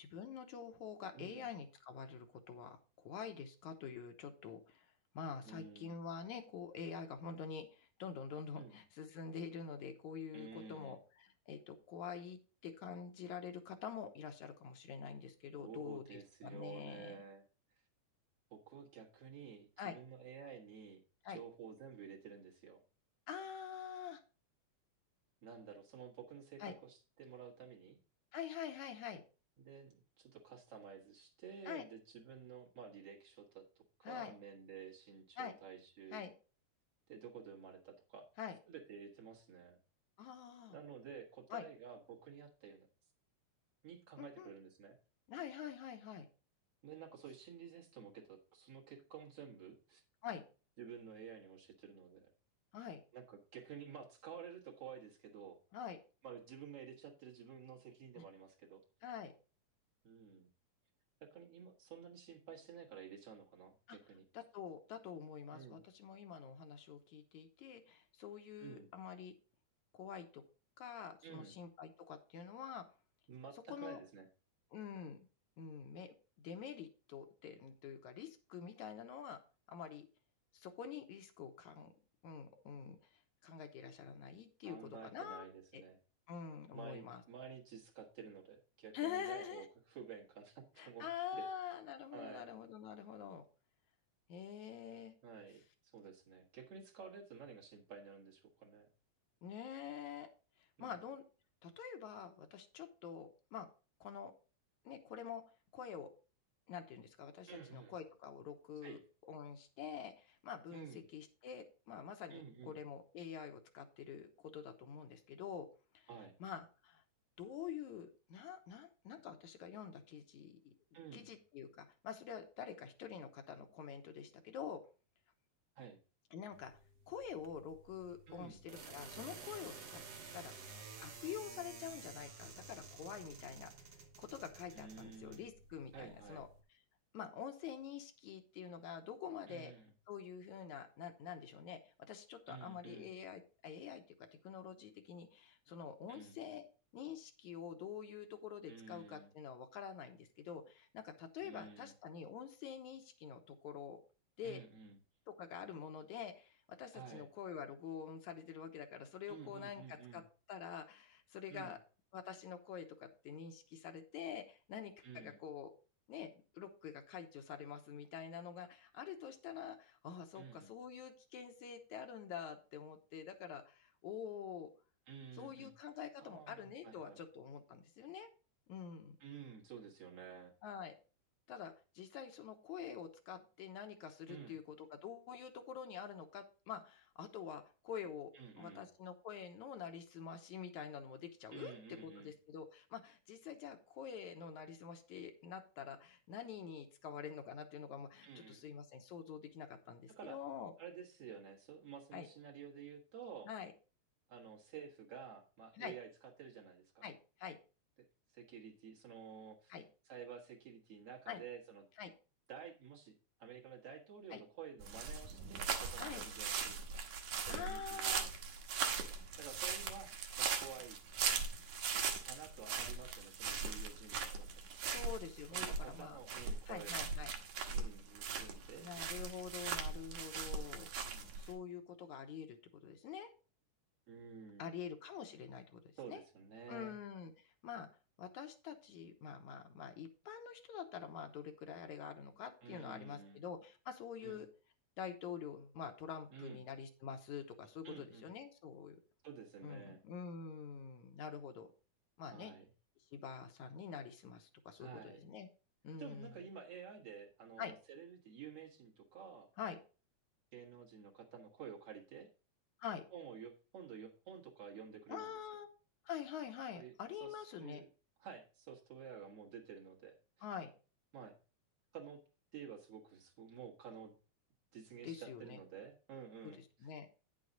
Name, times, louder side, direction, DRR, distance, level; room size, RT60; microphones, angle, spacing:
voice 1, 0.0-17.2 19.8-20.0 21.2-21.4 23.3-24.2 26.6-26.7 28.3-29.2 31.7-31.8 34.0-34.4 35.4-35.6 36.1-36.3 38.4-38.6 40.2-40.8 41.5-41.7 44.2-44.5 45.3-46.3 50.2-50.4 52.7-53.0 55.7-56.0 58.2-58.3 59.0-59.3 63.9-64.0 64.3-69.3 69.9-70.4 70.8-72.9 73.7-74.0 74.7-75.2 75.6-79.4 79.7-80.1 80.5-81.9 82.2-83.0 83.4-85.5 85.7-85.8 86.3-87.2 88.9-89.6 90.8-93.4 94.3-95.2 99.4-100.3 100.8-101.2 101.6-103.7 104.0-104.3 104.9-105.4 105.7-106.1 106.7-115.7 115.9-116.1 116.4-117.0 117.4-120.7 121.1-124.8 126.3-126.7 127.1-130.0 130.3-130.5 131.0-133.7 134.2-136.5 137.1-139.7 140.1-144.0 144.4-146.6 146.9-154.0 154.4-154.6 155.3-160.2 160.5-161.8 162.1-165.7 166.1-174.7 175.3-178.3 178.7-179.2 180.6-180.9 181.5-191.7 192.0-200.7 202.1-202.3 203.5-203.7 205.8-205.9 207.0-207.6 209.7-209.9 211.3-211.4 212.0-212.1 214.3-214.4 216.0-216.3 217.5-218.3 224.9-226.2 226.7-227.3 228.8-230.9 231.4-233.3 234.6-235.8 236.1-236.2 236.7-237.9 238.2-244.5 245.0-249.0 249.6-251.7 252.2-252.5 253.1-255.5 255.8-256.3 257.6-257.7 259.6-259.8 262.8-263.0 265.1-265.7 266.1-267.8 270.4-270.7 275.0-275.6 276.4-276.5 276.8-277.1, left 8 dB, 80° left, 5 dB, 2.4 m, -47 dB
voice 2, 1.1-1.5 5.4-6.0 8.6-8.7 10.3-11.0 15.6-17.5 18.5-21.0 21.3-22.8 25.4-28.0 29.6-33.7 34.0-36.2 37.1-38.3 38.7-39.8 40.7-42.9 43.8-45.0 46.8-50.0 50.8-52.3 53.1-55.6 56.2-58.8 60.0-60.5 61.2-64.2 65.5-65.9 68.6-68.9 71.2-71.5 73.3-74.3 84.6-86.0 86.7-91.1 91.3-91.5 92.1-92.5 95.2-95.6 95.9-98.9 100.8-101.0 107.5-107.9 108.8-109.0 110.7-111.1 112.3-112.8 116.1-116.4 120.9-121.3 125.8-126.0 128.3-128.6 134.7-135.5 135.9-136.4 139.5-139.9 142.5-143.2 146.1-146.4 148.7-149.3 151.4-151.9 154.4-155.0 156.9-157.3 159.3-160.2 161.5-161.7 165.0-165.4 170.3-170.7 175.1-175.7 176.2-177.2 179.2-180.5 184.3-184.6 188.3-188.9 191.5-192.3 198.2-198.7 200.2-200.4 200.8-203.5 204.3-207.0 208.3-209.8 210.1-211.8 212.5-217.1 217.4-218.3 219.4-220.1 220.4-221.0 222.3-225.0 225.5-227.1 227.7-228.9 231.0-231.4 234.1-234.7 236.0-237.0 242.6-243.4 244.2-244.4 246.3-246.6 247.8-248.3 249.2-250.0 252.3-252.7 254.7-255.2 256.0-259.5 260.5-262.3 263.1-265.3 266.7-266.9 267.2-267.9 268.2-270.2 271.1-271.4 271.9-272.2 272.5-274.2 274.7-276.9, right 7 dB, 55° right, -1 dB, 2.4 m, -52 dB
sound 1, 126.5-136.6, right 5 dB, 75° right, 0.9 m, -54 dB
sound 2, 214.8-231.5, right 6 dB, 90° right, 2.6 m, -40 dB
9.6 x 6.4 x 3.9 m, 0.35 s
omnidirectional pair, 3.4 m